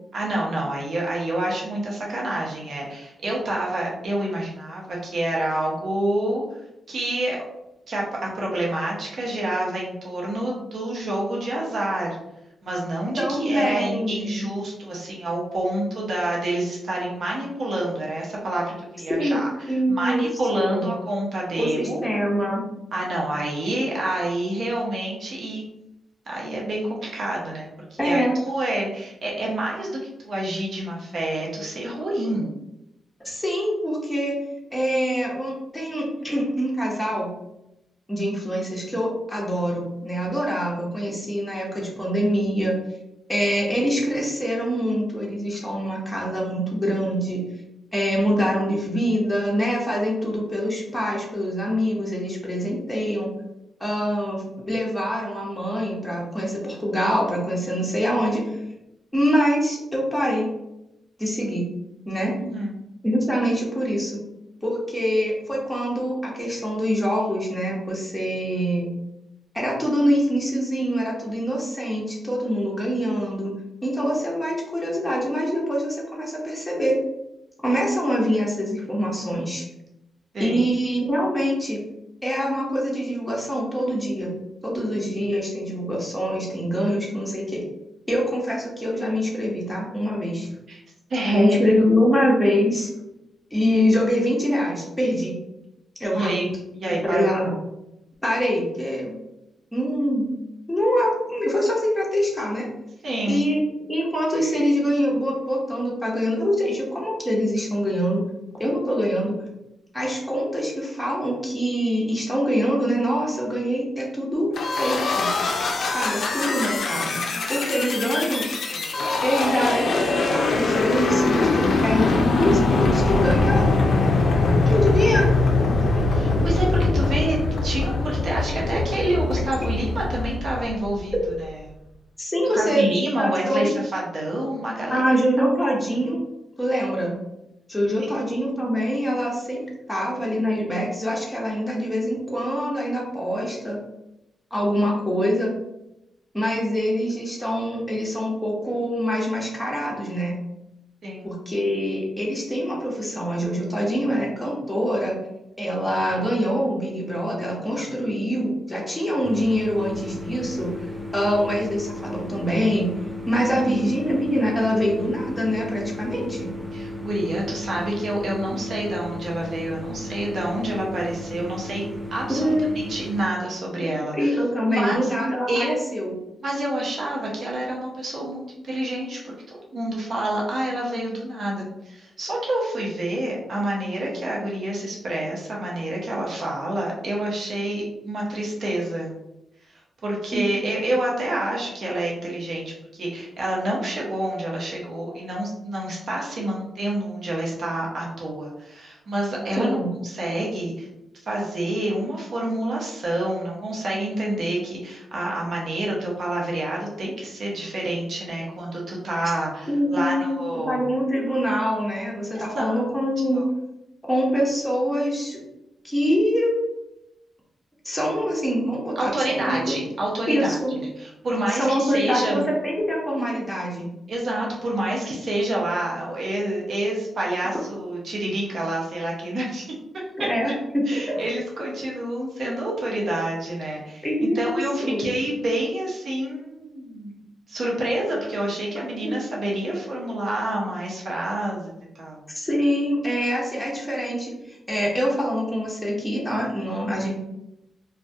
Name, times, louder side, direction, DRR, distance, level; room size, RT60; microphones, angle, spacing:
voice 1, 0.1-6.4 6.9-7.4 7.9-12.2 12.6-22.0 22.9-25.6 26.3-27.7 28.0-32.5 62.4-62.8 80.3-80.6 90.7-90.8 91.1-91.8 96.1-97.3 103.0-103.4 116.3-116.6 117.3-117.5 117.8-117.9 118.5-119.1 125.9-131.1 132.5-135.0 138.0-138.1 151.0-151.3 163.6-163.8 166.7-171.8 172.1-174.4 174.7-175.1 175.5-175.8 176.4-189.1 189.7-200.9 201.2-210.8 212.3-212.8 213.3-213.4 219.0-220.6 221.0-222.5 224.1-229.6 230.9-237.2 237.5-242.2, right 1 dB, 60° right, -3 dB, 0.7 m, -28 dB
voice 2, 13.2-14.5 19.1-19.4 19.7-20.2 20.5-20.9 21.6-22.6 28.0-28.3 33.2-34.4 34.7-37.3 38.1-42.8 43.3-47.4 47.9-53.3 53.8-58.6 59.1-60.5 61.2-61.7 62.1-62.3 63.0-64.2 64.6-68.9 69.5-73.5 73.8-77.0 77.6-79.6 80.4-81.8 82.2-84.3 84.6-87.6 88.1-90.5 91.3-92.9 93.5-95.3 96.0-96.3 96.9-97.5 98.2-99.2 99.7-100.4 100.7-102.7 103.3-103.6 103.9-108.2 108.5-109.4 109.9-115.3 115.9-117.2 117.5-118.5 119.2-123.7 124.6-125.3 131.1-131.2 132.2-132.8 133.2-133.7 134.9-136.2 136.6-137.2 137.7-139.6 139.9-143.8 144.5-145.5 146.3-150.4 151.2-155.2 155.6-160.7 161.1-162.9 163.3-166.5 172.3-172.7 174.1-176.2 190.3-190.8 199.6-199.9 209.7-213.4 214.1-215.4 215.8-216.6 217.8-219.6 220.3-220.7 221.5-223.9 230.2-231.3 234.0-235.1 239.0-239.1 242.3-247.1, equal, 5° left, -4 dB, 0.8 m, -24 dB
sound 1, 114.5-131.2, left 3 dB, 65° left, 0.3 m, -22 dB
sound 2, 159.2-173.2, left 1 dB, 10° right, 0.4 m, -35 dB
2.2 x 2.1 x 2.6 m, 0.89 s
cardioid pair, 70°, 0 cm